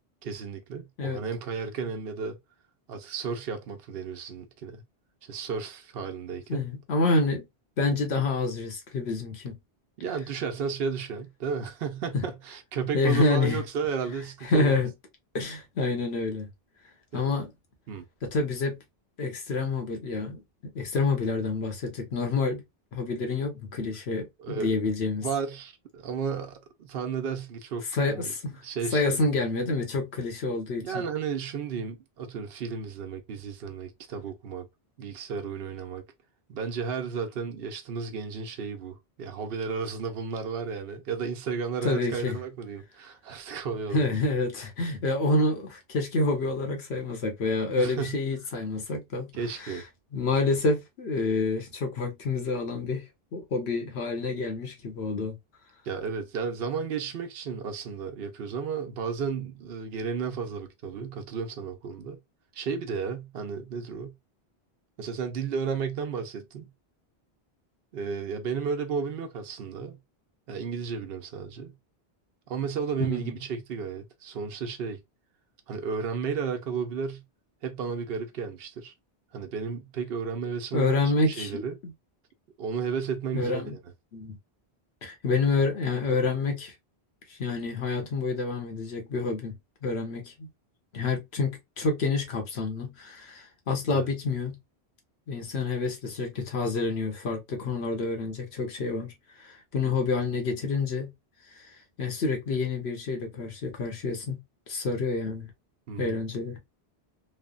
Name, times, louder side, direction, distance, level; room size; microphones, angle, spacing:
voice 1, 0.2-2.4 2.9-4.8 5.3-6.7 10.0-14.8 17.1-17.3 17.9-18.0 24.4-24.7 25.2-28.3 28.6-29.3 30.8-34.7 35.0-36.0 36.5-44.2 47.8-48.2 49.4-49.8 55.8-62.2 62.5-64.1 65.0-66.7 67.9-70.0 70.5-71.7 72.5-75.0 75.7-77.2 77.6-78.9 79.3-81.8 82.6-83.8 93.9-94.1 105.9-106.2, right 6 dB, 70° right, 0.8 m, -33 dB
voice 2, 6.5-7.5 7.8-9.6 12.1-12.2 12.9-13.6 14.5-14.9 15.3-16.5 17.1-17.5 18.2-18.8 19.2-22.6 22.9-25.3 27.9-28.5 28.9-31.0 41.8-42.4 43.9-49.3 49.6-49.8 50.1-53.0 53.3-55.4 73.0-73.4 80.7-81.6 83.3-83.8 84.1-84.4 85.0-86.7 87.3-89.6 89.8-90.5 90.9-94.6 95.3-101.1 101.5-101.7 102.0-104.4 104.7-105.5 106.0-106.6, left 3 dB, 85° left, 1.2 m, -28 dB
3.2 x 2.0 x 2.3 m
omnidirectional pair, 1.1 m